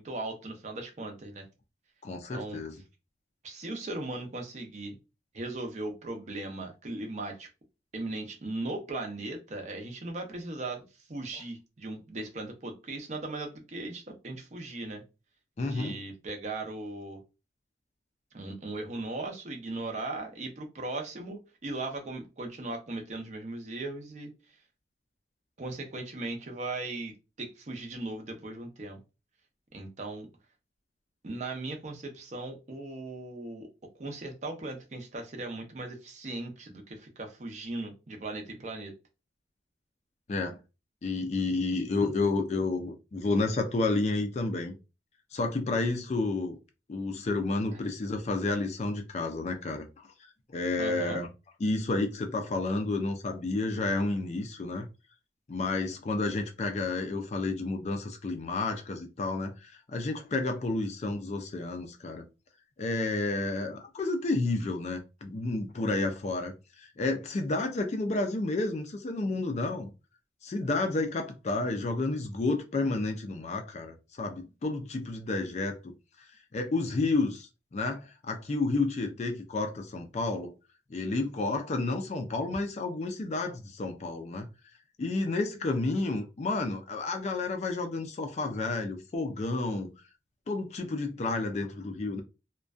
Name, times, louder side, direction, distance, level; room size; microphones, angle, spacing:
voice 1, 0.0-1.4 2.3-2.6 3.4-4.9 5.3-7.5 7.9-15.0 15.6-17.2 18.3-24.3 25.6-29.0 29.7-30.3 31.2-33.7 34.0-38.9 50.8-51.2, right 2 dB, 40° right, 0.6 m, -38 dB
voice 2, 2.0-2.8 15.6-16.0 40.3-40.6 41.0-44.7 45.3-46.6 46.9-50.1 50.5-51.3 51.6-54.9 55.5-62.3 62.8-69.9 70.4-75.8 76.2-76.3 76.5-80.5 80.9-84.5 85.0-89.9 90.5-92.2, left 3 dB, 40° left, 0.3 m, -31 dB
2.4 x 2.2 x 2.3 m
head